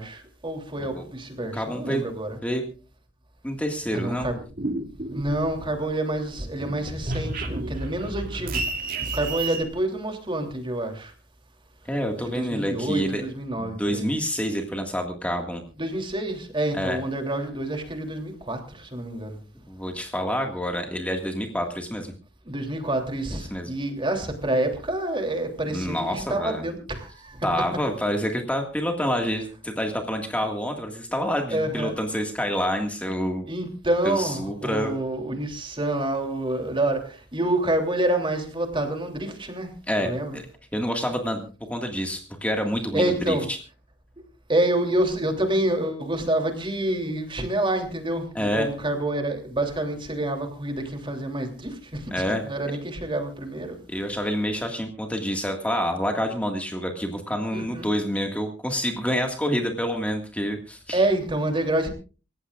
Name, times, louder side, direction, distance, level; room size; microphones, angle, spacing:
voice 1, 0.0-2.4 3.9-4.4 5.1-8.6 9.0-11.1 12.2-14.1 15.8-19.3 22.5-27.5 31.5-32.0 33.5-39.7 40.0-40.4 42.9-43.4 44.5-53.8 57.5-57.9 60.9-61.9, right 1 dB, 30° right, 3.1 m, -27 dB
voice 2, 1.5-2.0 2.4-2.6 3.4-4.3 11.9-13.2 13.6-15.6 16.7-17.0 19.7-22.1 23.5-23.7 25.7-26.6 27.4-33.5 34.0-34.9 39.9-40.4 40.7-43.6 48.4-48.7 52.1-52.5 53.9-61.0, equal, 10° left, 1.8 m, -27 dB
sound 1, 4.2-5.9 6.2-9.6, right 2 dB, 50° right, 2.6 m, -31 dB
27.0 x 15.0 x 2.5 m
head